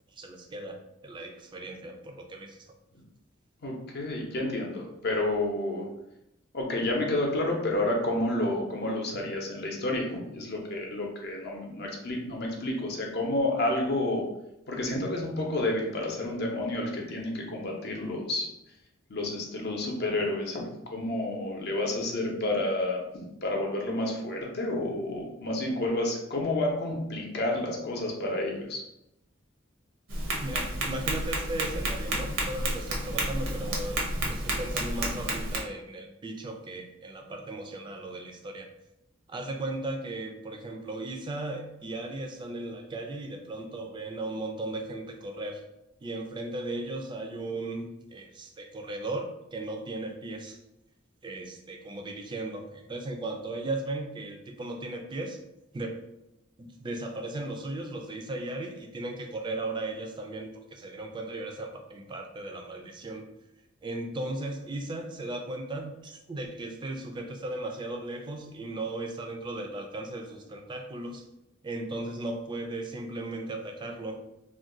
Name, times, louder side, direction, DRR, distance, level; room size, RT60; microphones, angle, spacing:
voice 1, 0.2-0.8 1.0-2.6 30.4-38.7 39.3-45.6 46.0-50.6 51.2-55.4 55.7-56.0 56.6-63.3 63.8-71.3 71.6-74.2, right 2 dB, 25° right, 4 dB, 0.4 m, -36 dB
voice 2, 3.6-5.9 6.5-14.3 14.7-18.5 19.1-28.8, left 1 dB, 55° left, 0 dB, 0.6 m, -30 dB
Tap, 30.1-35.6, right 1 dB, 80° right, 0.7 m, -31 dB
2.4 x 2.2 x 3.7 m, 0.87 s
head